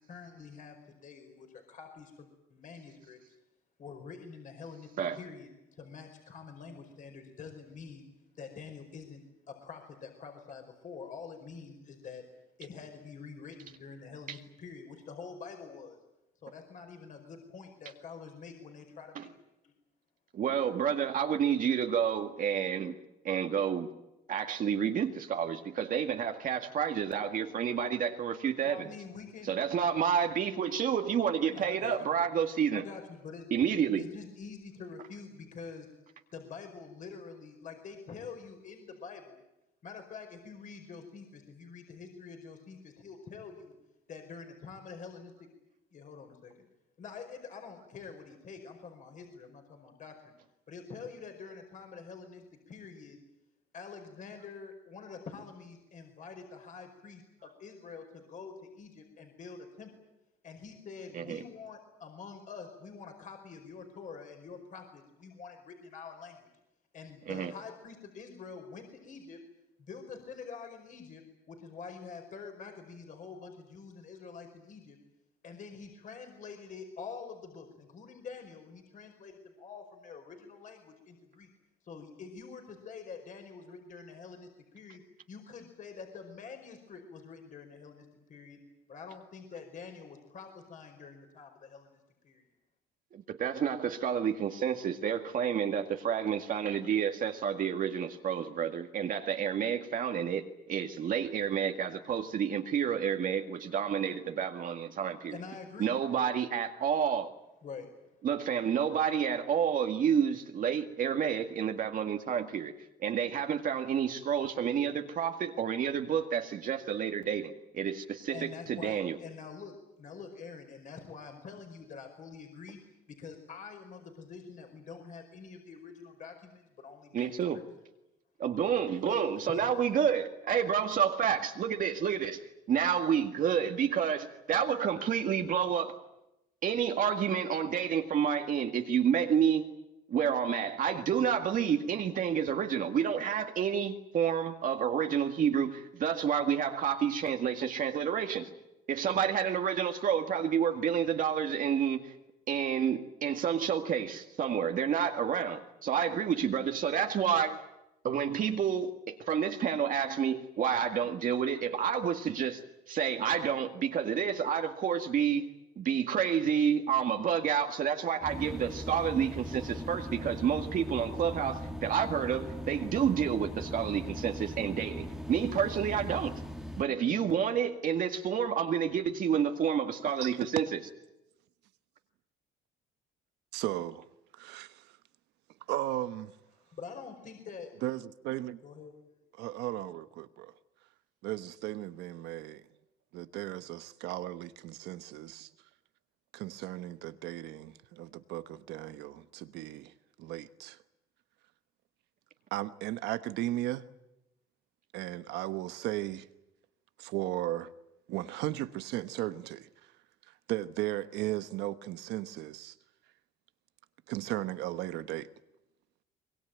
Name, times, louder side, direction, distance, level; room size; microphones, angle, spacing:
voice 1, 0.1-0.8 1.0-3.2 3.8-8.1 8.4-9.2 9.5-12.2 12.6-16.0 16.4-19.3 19.6-19.7 28.6-29.5 31.5-32.2 32.7-33.5 34.0-35.9 36.3-39.4 39.8-43.8 44.1-45.3 45.9-46.7 47.0-50.4 50.7-53.2 53.7-60.1 60.4-66.5 66.9-69.4 69.8-71.2 71.5-75.0 75.4-81.5 81.8-85.0 85.3-88.6 88.9-92.5 105.3-106.0 107.6-107.9 118.3-122.8 123.2-127.6 129.1-129.2 129.5-129.7 186.6-187.7 188.6-189.2, left 5 dB, 50° left, 5.2 m, -46 dB
voice 2, 20.3-23.0 23.2-23.9 24.3-28.9 29.5-32.8 33.5-34.1 61.1-61.4 67.3-67.5 93.1-105.4 105.8-107.3 108.2-112.7 113.0-119.2 127.1-127.6 128.4-136.0 136.6-139.7 140.1-148.5 148.9-152.1 152.5-157.6 158.0-162.6 162.9-165.5 165.8-176.4 176.8-180.8, right 8 dB, 55° right, 2.0 m, -29 dB
sound 1, 168.2-176.8, equal, 5° right, 1.6 m, -40 dB
voice 3, 183.5-184.0 184.3-184.9 185.7-186.3 187.8-188.6 189.3-190.5 191.2-192.6 193.1-195.5 196.3-199.9 200.2-200.8 202.5-203.8 204.9-206.3 207.0-207.7 208.1-209.7 210.3-212.7 214.1-215.3, right 15 dB, 90° right, 1.1 m, -36 dB
23.5 x 22.0 x 9.2 m
cardioid pair, 110°, 17 cm